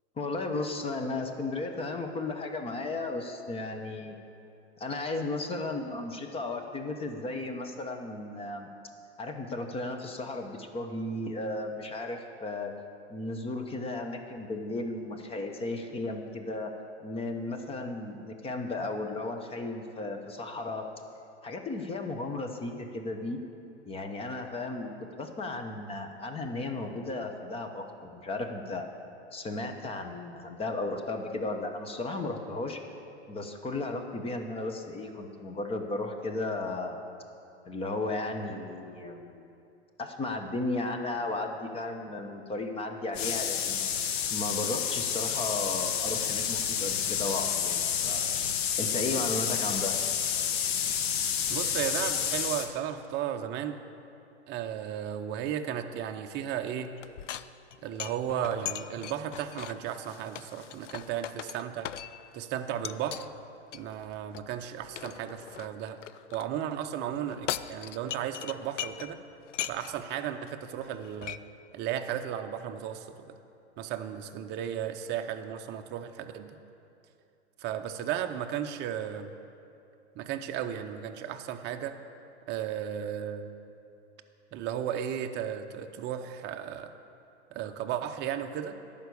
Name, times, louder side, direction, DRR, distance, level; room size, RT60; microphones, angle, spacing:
voice 1, 0.2-4.2 4.8-8.7 9.2-12.7 13.1-16.7 17.0-20.8 21.4-23.4 23.9-28.9 29.3-32.8 33.3-37.0 37.7-39.5 40.0-43.8 44.3-50.0, left 2 dB, 15° left, 5 dB, 0.9 m, -35 dB
sound 1, 43.1-52.7, left 8 dB, 60° left, 1.0 m, -30 dB
voice 2, 51.5-53.8 54.5-56.9 57.8-61.9 62.3-63.3 63.7-66.0 66.3-69.2 69.7-71.4 71.7-73.1 73.8-76.5 77.6-79.3 80.2-82.0 82.5-83.5 84.5-86.9 87.5-88.8, right 9 dB, 30° right, 6 dB, 0.7 m, -34 dB
sound 2, 57.0-62.4 62.8-63.3 63.7-66.4 67.1-69.1 69.4-70.1 70.5-70.6 70.8-71.4, left 11 dB, 85° left, 0.5 m, -40 dB
11.5 x 5.3 x 8.4 m, 2.7 s
hypercardioid pair, 115°, 35 cm